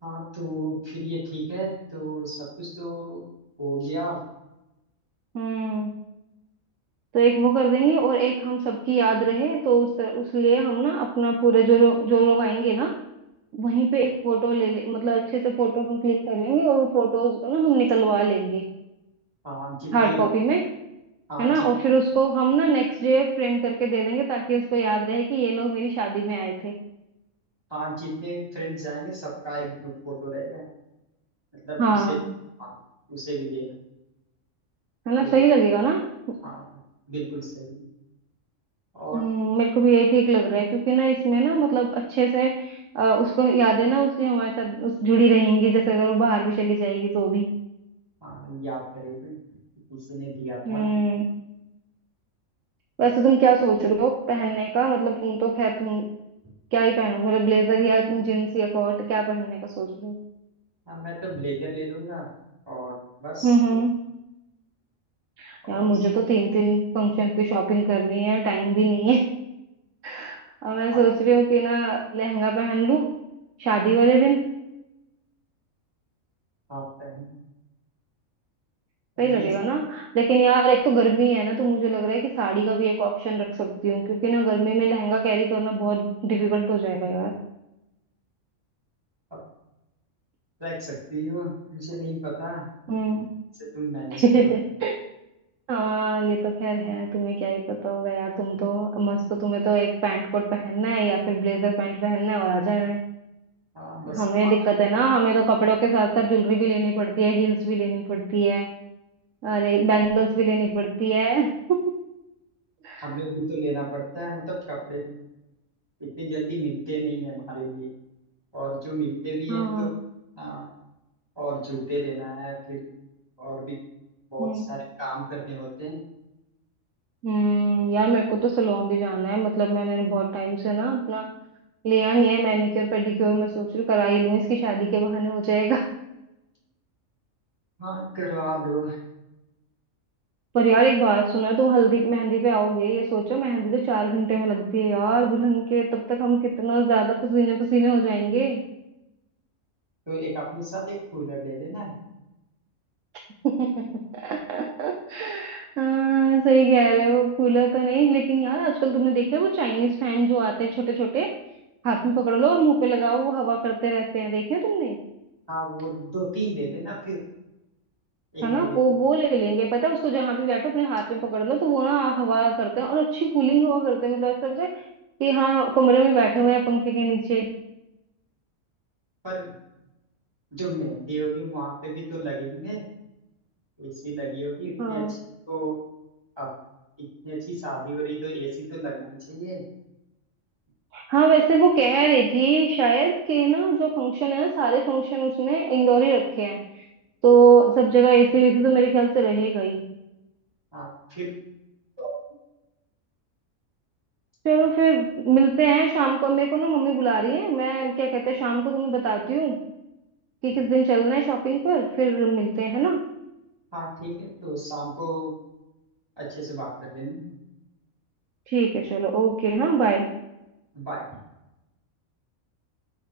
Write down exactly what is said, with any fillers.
हाँ तो फिर ये ठीक है, तो सब कुछ तो हो गया। हम्म। तो एक वो कर देंगे, और एक हम सबकी याद रहे तो उस उस लिए हम ना अपना पूरे जो जो जो लोग आएंगे ना, वहीं पे एक फोटो ले ले, मतलब अच्छे से फोटो हम क्लिक कर लेंगे और वो फोटोज को ना हम निकलवा लेंगे हाँ हार्ड जितने लोग। कॉपी में, है हाँ ना। और जित फिर उसको हम ना नेक्स्ट डे फ्रेम करके दे देंगे ताकि उसको याद रहे कि ये लोग मेरी शादी में आए थे। हाँ जितने भी फ्रेंड्स जाएंगे सबका एक ग्रुप फोटो रहेगा, मतलब उसे। हाँ, हाँ उसे भी देना। है ना, तो सही लगेगा ना। हाँ बिल्कुल सही। और हम्म, मेरे को भी यही ठीक लग रहा है, क्योंकि ना इसमें ना मतलब अच्छे से अ, उसको यादें ना उसकी हमारे साथ उस जुड़ी रहेंगी, जैसे अगर वो बाहर भी चली जाएगी तो भी। हाँ याद करेगी किसी ने दिया था। हम्म। वैसे तुम क्या सोच रहे हो पहनने का, मतलब तुम तो खैर तुम क्या ही पहनोगे, मतलब ब्लेजर या तुम जींस या कोट, क्या पहनने का सोच रहे हो? हाँ मैं तो ब्लेजर ले लूंगा और बस। हम्म हम्म। यार और मुझे तो तीन तीन फंक्शन की शॉपिंग करनी है, टाइम भी नहीं है। अब मैं हाँ सोच रही हूँ कि ना लहंगा पहन लूं शादी वाले दिन। हाँ पहन सही ये। लगेगा ना। लेकिन यार एक तो गर्मी है ना, तो मुझे लग रहा है कि साड़ी का भी एक ऑप्शन रख सकती हूँ, क्योंकि ना गर्मी में लहंगा कैरी करना बहुत डिफिकल्ट हो जाएगा यार। अब रख सकती हो, मुझे नहीं पता हम्म। से तुम मैनेज करो। हाँ ये तो खैर है, तुम्हें क्या ही पता होगा यार, तुम तो मस्त, तुम्हें तो एक पैंट कोट पहनना है या फिर ब्लेजर पैंट पहनना है और आ जाना है। हाँ बस हमें हाँ। दिक्कत है ना, हमें तो कपड़ों के साथ साथ ज्वेलरी भी लेनी पड़ती है, हील्स भी लेनी पड़ती है, अरे बैंगल्स भी लेनी पड़ती है। हमें भी तो लेना पड़ता है, मतलब कपड़े इतनी जल्दी मिलते नहीं है हमारे लिए, और जो मिलते भी हैं तो हाँ। हाँ। और जूते लेना है फिर, और भी बहुत हम्म। सारे काम करने होते हैं। हम्म यार मेरे को तो सलोन भी जाना है, मतलब मैं मैंने बहुत टाइम से ना अपना लिया नहीं है मैनिक्योर पेडिक्योर, मैं सोच रही हूँ करा ही लूँ, इसकी शादी के बहाने हो जाएगा। हाँ करवा लो। पर यार एक बात सुना, तुम हल्दी मेहंदी पे आओगे, ये सोचो मेहंदी तो चार घंटे में लगती है यार दुल्हन के, तब तक हम कितना ज्यादा पसीने पसीने हो जाएंगे। तो एक अपने साथ एक कूलर ले लेना। हाँ सही कह रहे हो, कूलर तो नहीं, लेकिन यार आजकल तुमने देखे वो चाइनीज फैन जो आते हैं छोटे छोटे, हाथ में पकड़ लो और मुंह पे लगाओ, वो हवा करते रहते हैं, देखे हैं तुमने? हाँ वो दो तीन ले लेना फिर, है एक ना, बड़े। वो वो ले लेंगे, पता है उसको जहां भी बैठो अपने हाथ में पकड़ लो तो वो ना हवा करते हैं और अच्छी कूलिंग हवा करते हैं, मतलब ऐसा लगता है कि हाँ कमरे में बैठे हुए हैं पंखे के नीचे। पर जो मेहंदी होगी वहां पे भी तो लगेंगे, एसी लगी होगी इतनी हाँ। अच्छी तो। अब इतनी अच्छी शादी हो रही तो एसी तो लगना ही चाहिए। हाँ वैसे वो कह रही थी शायद कि ना जो फंक्शन है ना, सारे फंक्शन उसने इंडोर ही रखे हैं, तो सब जगह एसी वेसी तो मेरे ख्याल से रहेगा ही। हाँ फिर। चलो फिर मिलते हैं शाम को, मेरे को ना मम्मी बुला रही है, मैं क्या कहते हैं शाम को तुम्हें बताती हूँ कि किस दिन चलना है शॉपिंग पर, फिर मिलते हैं, है ना। हाँ ठीक है, तो शाम को अच्छे से बात कर लेंगे। ठीक है चलो, ओके, हाँ बाय। बाय।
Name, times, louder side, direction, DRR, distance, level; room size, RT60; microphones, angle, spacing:
voice 1, 0.0-3.2 3.6-4.2 19.4-20.2 21.3-21.7 27.7-30.6 31.6-32.1 32.6-32.8 33.1-33.7 35.2-35.4 36.4-36.6 37.1-37.8 38.9-39.2 48.2-49.3 50.1-50.9 60.9-62.3 62.7-62.9 63.2-63.8 65.7-66.1 70.9-71.0 76.7-77.4 79.2-79.5 89.3-89.4 90.6-92.6 93.6-94.5 103.7-104.5 113.0-115.2 116.2-117.9 118.5-119.9 120.4-120.7 121.4-122.8 123.4-123.7 124.3-126.0 137.8-139.0 150.1-151.9 165.5-167.2 168.3-168.8 179.2-179.5 180.5-182.8 183.8-185.2 185.5-185.8 186.4-186.5 187.2-189.6 200.7-201.3 202.0-202.1 213.7-215.3 216.2-217.2 220.7-221.1, right 2 dB, 20° right, -8 dB, 2.8 m, -32 dB
voice 2, 5.3-5.9 7.1-12.9 13.5-18.6 19.9-20.6 21.4-26.7 31.8-32.2 35.1-36.0 39.1-47.5 50.7-51.2 53.0-56.0 56.7-60.2 63.4-63.9 65.4-69.3 70.0-73.1 73.6-74.4 79.2-87.3 92.9-93.3 94.1-94.9 95.7-103.0 104.1-108.7 109.4-112.0 112.8-113.1 119.5-119.9 124.4-124.6 127.2-131.3 131.8-135.8 140.5-148.6 153.4-161.3 161.8-165.0 168.4-174.8 175.2-177.5 184.8-185.1 190.9-196.9 197.2-199.8 204.4-209.6 210.4-213.0 218.5-220.1, right 5 dB, 75° right, 3 dB, 1.1 m, -22 dB
9.7 x 6.2 x 3.1 m, 0.90 s
omnidirectional pair, 1.4 m